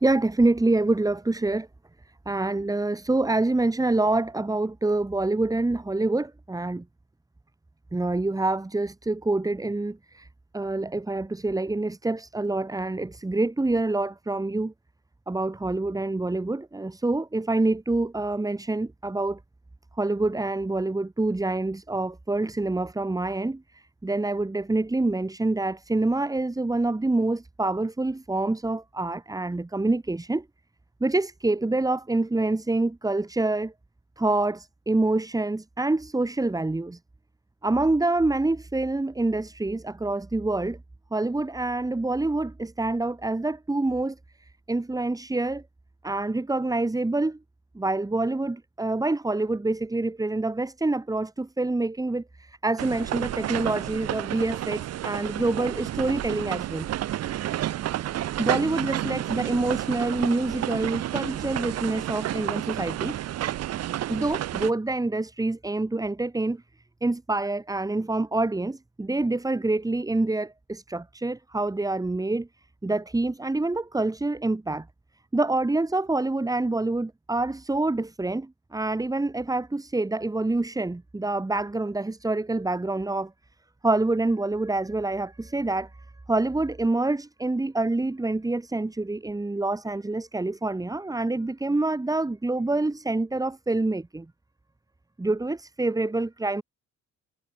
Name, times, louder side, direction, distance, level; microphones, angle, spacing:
voice 1, 0.0-1.7 2.3-6.8 7.9-10.3 10.5-14.7 15.3-19.4 20.0-30.5 31.0-33.7 34.2-37.0 37.6-40.8 41.1-45.6 46.0-47.4 47.7-56.9 58.4-63.1 64.1-66.6 67.0-72.5 72.8-74.9 75.3-83.3 83.8-85.9 86.3-94.3 95.2-96.6, right 2 dB, 10° right, 1.2 m, -26 dB
Slow Moving Steam Train Onboard, 52.8-64.7, right 13 dB, 55° right, 0.6 m, -30 dB
cardioid pair, 90°, 30 cm